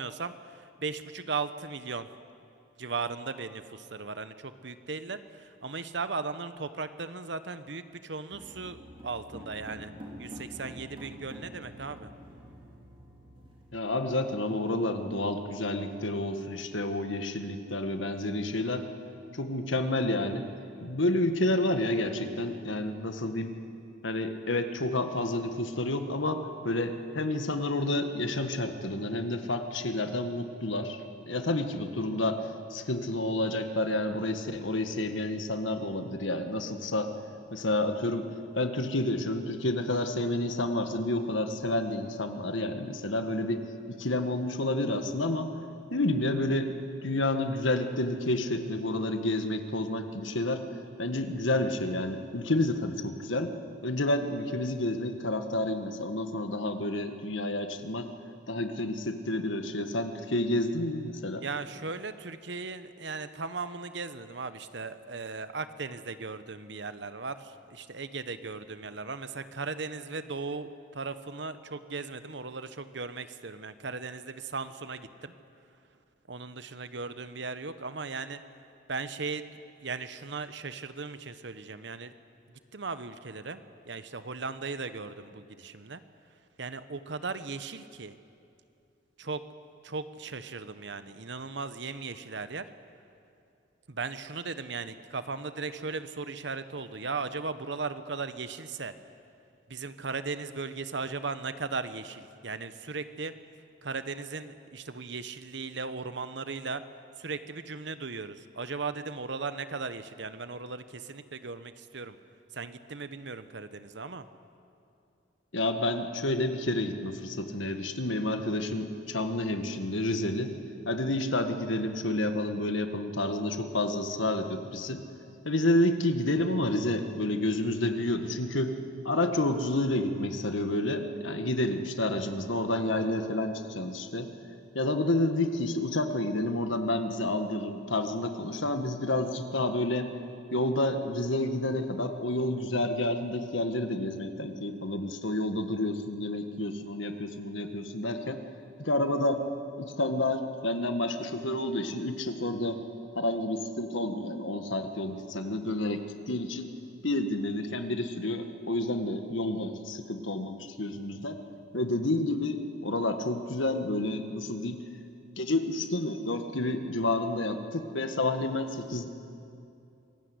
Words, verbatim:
beş buçuk altı milyon civarında bir nüfusları var. Hani çok büyük değiller. Ama işte abi adamların topraklarının zaten büyük bir çoğunluğu su altında yani. yüz seksen yedi bin göl ne demek abi? Ya abi zaten ama oraların doğal güzellikleri olsun, işte o yeşillikler ve benzeri şeyler çok mükemmel yani. Böyle ülkeler var ya gerçekten, yani nasıl diyeyim, hani evet çok fazla nüfusları yok ama böyle hem insanlar orada yaşam şartlarından hem de farklı şeylerden mutlular. Ya tabii ki bu durumda sıkıntılı olacaklar yani, burayı se- orayı sevmeyen insanlar da olabilir yani. Nasılsa mesela atıyorum ben Türkiye'de yaşıyorum. Türkiye'de ne kadar sevmeyen insan varsa bir o kadar seven de insan var yani. Mesela böyle bir ikilem olmuş olabilir aslında ama ne bileyim ya, böyle dünyanın güzelliklerini keşfetmek, oraları gezmek, tozmak gibi şeyler bence güzel bir şey yani. Ülkemiz de tabii çok güzel. Önce ben ülkemizi gezmek taraftarıyım mesela. Ondan sonra daha böyle dünyaya açılmak daha güzel hissettirebilir şey. Sen Türkiye'yi gezdin mi mesela? Ya şöyle, Türkiye'yi yani tamamını gezmedim abi, işte e, Akdeniz'de gördüğüm bir yerler var. İşte Ege'de gördüğüm yerler var. Mesela Karadeniz ve Doğu tarafını çok gezmedim. Oraları çok görmek istiyorum. Yani Karadeniz'de bir Samsun'a gittim. Onun dışında gördüğüm bir yer yok ama yani ben şey, yani şuna şaşırdığım için söyleyeceğim. Yani gittim abi ülkelere. Ya işte Hollanda'yı da gördüm bu gidişimde. Yani o kadar yeşil ki çok çok şaşırdım yani. İnanılmaz yemyeşil her yer. Ben şunu dedim yani, kafamda direkt şöyle bir soru işareti oldu. Ya acaba buralar bu kadar yeşilse bizim Karadeniz bölgesi acaba ne kadar yeşil? Yani sürekli Karadeniz'in işte bu yeşilliğiyle, ormanlarıyla sürekli bir cümle duyuyoruz. Acaba dedim oralar ne kadar yeşil? Yani ben oraları kesinlikle görmek istiyorum. Sen gittin mi bilmiyorum Karadeniz'e ama. Ya ben şöyle bir kere gitme fırsatına eriştim. Benim arkadaşım Çamlıhemşinli, Rizeli. Ha dedi işte hadi gidelim, şöyle yapalım, böyle yapalım tarzında çok fazla ısrar ediyordu bizi. Ya biz de dedik ki gidelim ama Rize böyle gözümüzde büyüyordu. Çünkü araç yolculuğuyla gitmek sarıyor böyle. Yani gidelim işte aracımızla, oradan yaylaya falan çıkacağız işte. Ya da bu da dedi ki işte uçakla gidelim, oradan ben bizi aldırırım tarzında konuştu ama biz birazcık daha böyle yolda Rize'ye gidene kadar o yol güzergahındaki yerleri de gezmekten keyif alırım. İşte o yolda duruyorsun, yemek yiyorsun, onu yapıyorsun, bunu yapıyorsun derken bir de arabada iki tane daha benden başka şoför olduğu için üç şoförde herhangi bir sıkıntı olmuyor. Yani on saat yol gitsen de dönerek gittiğin için biri dinlenirken biri sürüyor. O yüzden de yolda hiç sıkıntı olmamıştı gözümüzde. Ve dediğin gibi oralar çok güzel, böyle nasıl diyeyim, gece üçte mi dört gibi civarında yattık ve sabahleyin ben sekiz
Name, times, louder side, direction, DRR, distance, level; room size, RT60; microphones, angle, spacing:
voice 1, 0.0-2.1 2.8-9.9 10.2-12.1 61.4-75.3 76.3-78.4 78.9-79.4 79.8-82.1 82.7-83.6 83.8-86.0 86.6-88.1 89.2-89.4 89.8-92.6 93.9-98.9 99.7-103.3 103.8-106.8 107.2-112.2 112.5-114.2, right 4 dB, 70° right, 12 dB, 1.0 m, -37 dB
stab rythm stab rythm, 8.3-13.8, equal, 25° right, 3.8 m, -47 dB
voice 2, 13.7-18.9 19.3-20.5 20.8-23.5 24.0-37.1 37.5-38.3 38.5-45.5 45.9-46.7 47.0-50.6 51.0-53.5 53.8-58.1 58.5-61.4 115.5-120.5 120.8-125.0 125.4-128.8 129.0-134.3 134.7-140.1 140.5-148.4 148.8-149.4 149.8-152.8 153.1-156.0 156.3-156.7 157.0-161.3 161.7-164.8 165.4-169.1, left 1 dB, 85° left, 7 dB, 1.7 m, -29 dB
26.0 x 16.5 x 9.6 m, 2.6 s
head